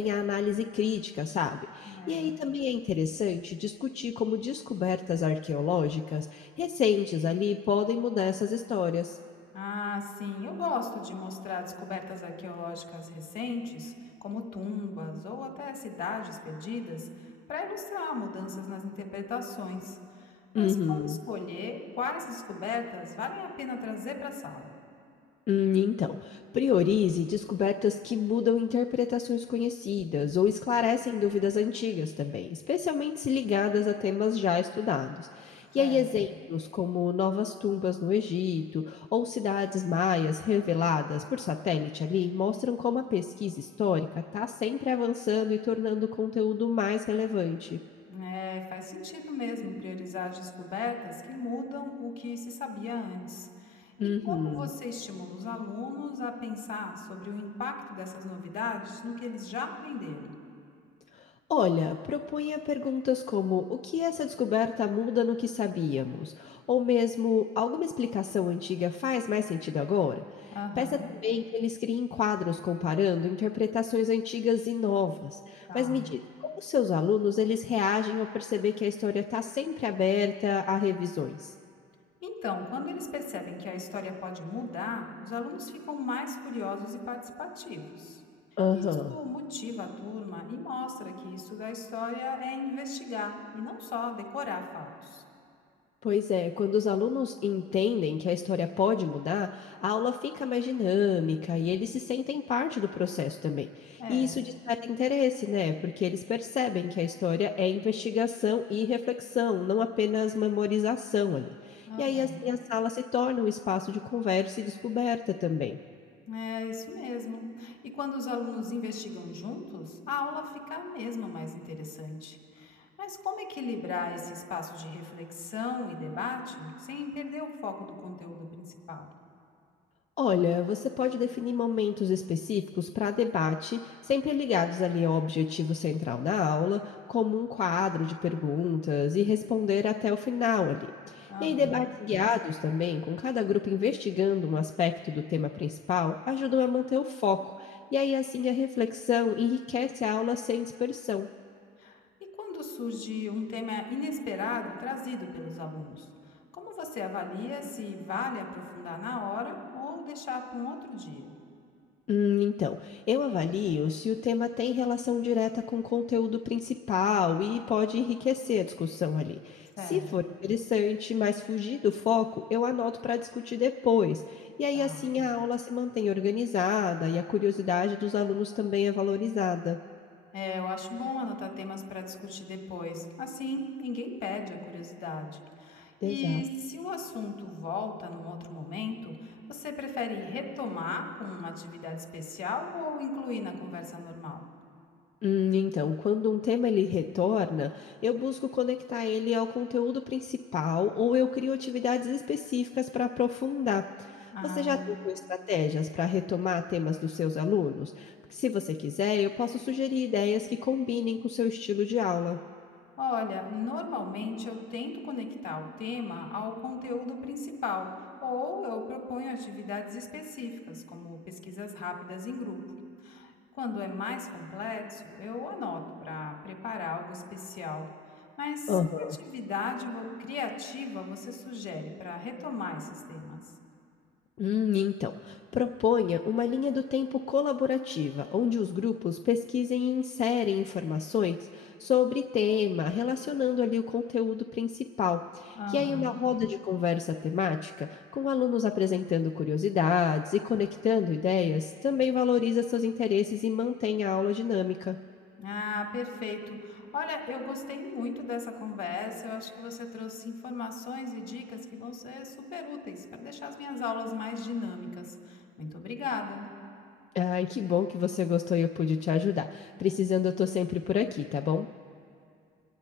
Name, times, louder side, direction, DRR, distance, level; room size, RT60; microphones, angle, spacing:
voice 1, 0.0-9.2 20.5-21.2 25.5-44.1 44.3-47.8 54.0-54.7 61.1-81.5 88.6-89.1 96.0-115.8 130.2-151.3 162.1-179.8 186.0-186.4 195.2-212.4 228.7-229.2 234.4-255.0 267.1-271.7, left 8 dB, 45° left, 7 dB, 0.4 m, -28 dB
voice 2, 1.9-2.3 9.5-13.9 14.2-24.7 35.8-36.1 48.1-53.9 54.2-60.3 70.5-71.1 75.7-76.1 82.2-88.2 88.7-95.2 104.0-104.4 111.8-112.5 116.3-129.1 141.3-142.0 151.8-152.0 152.4-161.3 169.8-170.1 174.7-175.1 180.3-194.4 204.3-205.0 213.0-217.9 218.2-222.6 223.0-227.9 228.2-228.7 229.2-233.4 245.5-246.2 255.4-266.5, left 4 dB, 60° left, 3 dB, 1.6 m, -36 dB
22.0 x 17.5 x 2.2 m, 2.4 s
cardioid pair, 110°, 17 cm